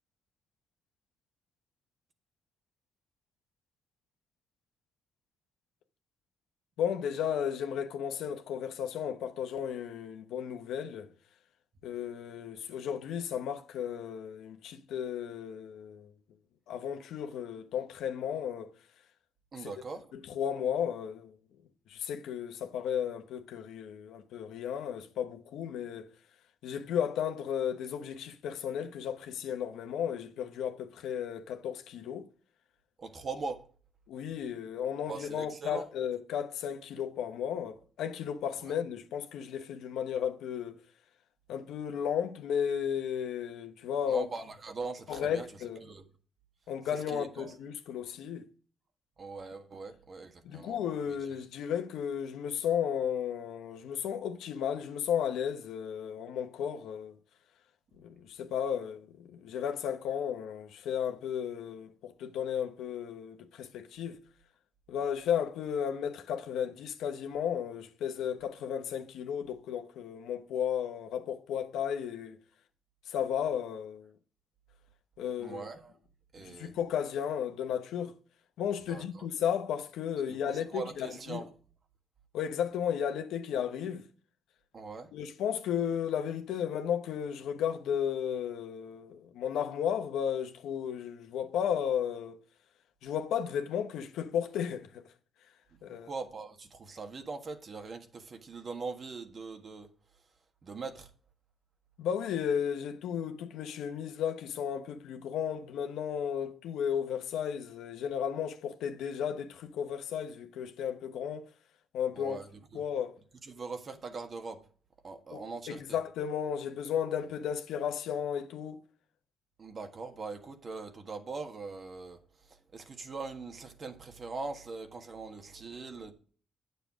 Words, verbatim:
Bon, déjà, euh, j'aimerais commencer notre conversation en partageant une, une bonne nouvelle. Euh, aujourd'hui, ça marque euh, une petite euh, aventure euh, d'entraînement. euh, C'est D'accord. de trois mois. euh, je sais que ça paraît un peu que ri- un peu rien, euh, c'est pas beaucoup, mais j'ai pu atteindre euh, des objectifs personnels que j'apprécie énormément et j'ai perdu à peu près euh, quatorze kilos. En trois mois. Oui, euh, en Bah, c'est environ excellent. quatre, quatre cinq kilos par mois, un kilo par Ouais. semaine. Je pense que je l'ai fait d'une manière un peu, un peu lente, mais tu vois, Non, bah, la cadence, c'est très bien. Tu correcte, sais que en c'est ce gagnant un qui. peu de muscle aussi. Ouais, ouais, ouais, Du coup, exactement. euh, je Effectivement. dirais que je me sens, je me sens optimal, je me sens à l'aise euh, en mon corps. euh, je sais pas, euh, j'ai vingt-cinq ans, euh, je fais un peu, euh, pour te donner un peu de perspective. Ben, je fais un peu un mètre quatre-vingt-dix quasiment. euh, Je pèse quatre-vingt-cinq kilos, donc, donc euh, mon poids, rapport poids-taille, et ça va. euh, euh, Ouais. je suis Et. caucasien euh, de nature. Bon, je te dis tout D'accord. ça parce que Et euh, il du y a coup, c'est l'été quoi la qui arrive. question? Oui, exactement, il y a l'été qui arrive. Ouais. Et je pense que la vérité, maintenant que je regarde euh, mon armoire, ben, je trouve, je, je vois pas, euh, je vois pas de vêtements que je peux porter. Euh, Pourquoi pas? Tu trouves ça vide en fait? Il y a rien qui te fait, qui te donne envie de, de, de mettre. Bah oui, euh, j'ai tout, toutes mes chemises là qui sont un peu plus grandes. Maintenant, euh, tout est oversize. Et généralement, je portais déjà des trucs oversize vu que j'étais un peu grand, un peu en Ouais, du coup, surpoids. du coup, tu veux refaire ta garde-robe en, en entièreté. Exactement, j'ai besoin d'un peu d'inspiration et tout. D'accord, bah écoute, euh, tout d'abord, euh, est-ce que tu as une certaine préférence euh, concernant le style?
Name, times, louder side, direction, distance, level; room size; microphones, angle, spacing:
voice 1, 6.8-11.1 11.8-16.1 16.7-18.7 19.6-19.7 20.1-21.4 21.9-26.1 26.6-32.3 34.1-40.8 41.5-44.3 45.1-45.8 46.7-48.5 50.4-57.2 58.0-64.2 64.9-72.4 73.1-74.1 75.2-75.7 76.4-78.1 78.6-81.5 82.3-84.1 85.1-92.4 93.0-95.0 95.8-96.1 102.0-111.5 111.9-112.4 112.7-113.2 115.3-118.8, left 8 dB, 85° left, 1.0 m, -34 dB
voice 2, 19.5-20.1 33.0-33.6 35.1-35.8 38.6-38.7 44.1-45.5 45.8-46.0 46.9-47.5 49.2-50.8 51.1-51.2 75.4-75.9 76.3-76.7 78.9-79.3 80.3-81.4 84.7-85.1 96.0-99.9 100.6-101.1 112.1-112.8 113.4-114.6 115.0-116.0 119.6-122.2 122.7-126.1, right 4 dB, 45° right, 1.5 m, -41 dB
9.2 x 6.7 x 4.9 m
cardioid pair, 90°, 0 cm